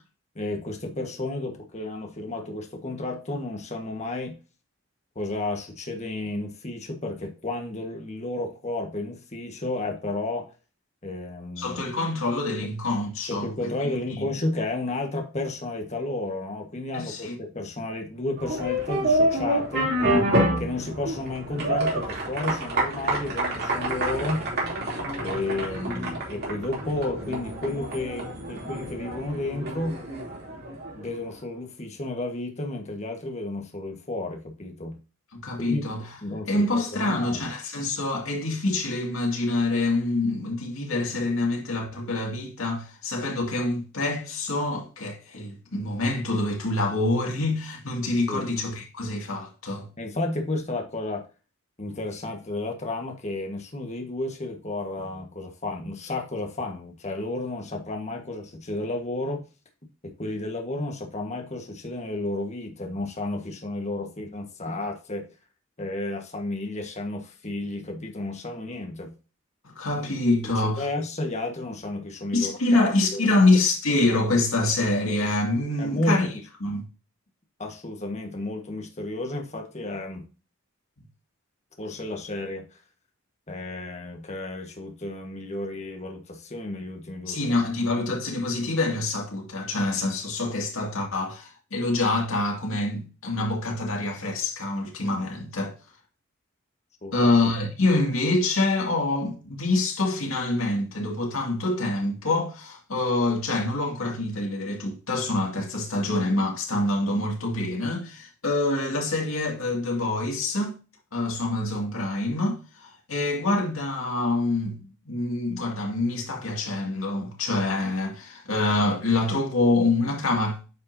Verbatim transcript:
E queste persone, dopo che hanno firmato questo contratto, non sanno mai cosa succede in ufficio, perché quando il loro corpo è in ufficio è però Sotto il ehm, controllo sotto il dell'inconscio e controllo quindi dell'inconscio, che è un'altra personalità loro, no? Quindi eh hanno queste sì, personali- due personalità dissociate che non si possono mai incontrare, perché fuori sono normali e dentro sono loro. E, e poi dopo, quindi quello che, e quelli che vivono dentro vedono solo l'ufficio nella vita, mentre gli altri vedono solo il fuori, capito? ho Quindi capito. non È si un po' incontrano strano, mai. cioè nel senso è difficile immaginare un- di vivere serenamente la propria vita sapendo che un pezzo, che è il momento dove tu lavori, non ti Sì. ricordi ciò che cosa hai fatto. E infatti questa è la cosa interessante della trama, che nessuno dei due si ricorda cosa fanno, non sa cosa fanno, cioè loro non sapranno mai cosa succede al lavoro, e quelli del lavoro non sapranno mai cosa succede nelle loro vite, non sanno chi sono le loro fidanzate, eh, la famiglia, se hanno figli, capito? Non sanno niente. Ho capito. Viceversa, gli altri non sanno chi sono i loro Ispira, capi, i ispira loro un capi. mistero questa serie, È mm, molto, carina. assolutamente molto misteriosa, infatti è forse la serie eh, che ha ricevuto migliori valutazioni negli ultimi due o Sì, tre no, di anni. valutazioni positive le ho sapute, cioè nel senso so che è stata elogiata come una boccata d'aria fresca ultimamente. Assolutamente. Eh, io invece ho visto finalmente, dopo tanto tempo, eh, cioè non l'ho ancora finita di vedere tutta, sono alla terza stagione, ma sta andando molto bene, eh, la serie eh, The Voice, eh, su Amazon Prime, e guarda, mm, guarda, mi sta piacendo, cioè eh, la trovo una trama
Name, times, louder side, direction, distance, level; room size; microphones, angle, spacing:
voice 1, 0.3-4.4 5.1-10.5 11.0-11.9 13.3-19.9 20.6-24.5 25.2-30.0 30.9-35.0 35.6-35.8 36.2-37.4 48.3-48.4 50.0-51.2 51.8-59.4 60.0-65.3 65.8-69.1 70.6-73.5 75.8-76.2 77.6-80.3 81.8-82.8 83.5-87.7 97.0-97.1, left 2 dB, 35° left, 1.5 m, -32 dB
voice 2, 11.6-13.7 14.1-14.3 16.9-17.3 25.7-25.9 35.3-36.1 36.5-49.9 69.6-70.9 72.3-76.3 76.6-76.8 87.3-95.7 97.1-110.8 111.1-120.6, left 2 dB, 80° left, 2.5 m, -26 dB
sound 1, 18.4-31.1, right 1 dB, 50° right, 3.1 m, -27 dB
9.5 x 5.3 x 2.8 m
head